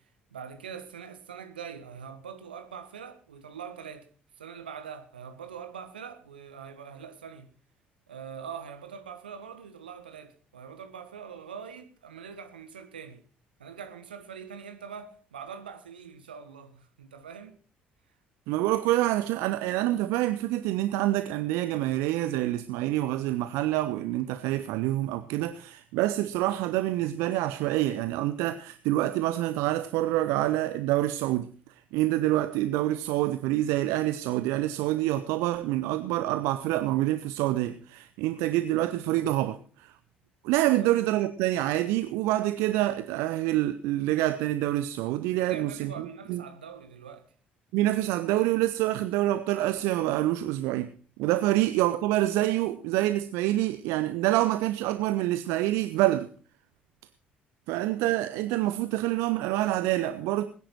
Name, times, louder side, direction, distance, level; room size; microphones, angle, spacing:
voice 1, 0.0-4.1 4.4-7.5 8.1-13.2 13.6-17.6 40.5-40.9 45.4-47.3 51.4-51.5, right 7 dB, 80° right, 1.4 m, -43 dB
voice 2, 18.5-39.9 40.4-46.4 47.7-50.9 51.2-56.3 57.7-60.4, right 15 dB, 60° right, 0.7 m, -27 dB
21.5 x 10.0 x 4.5 m
figure-of-eight pair, 50°, 5 cm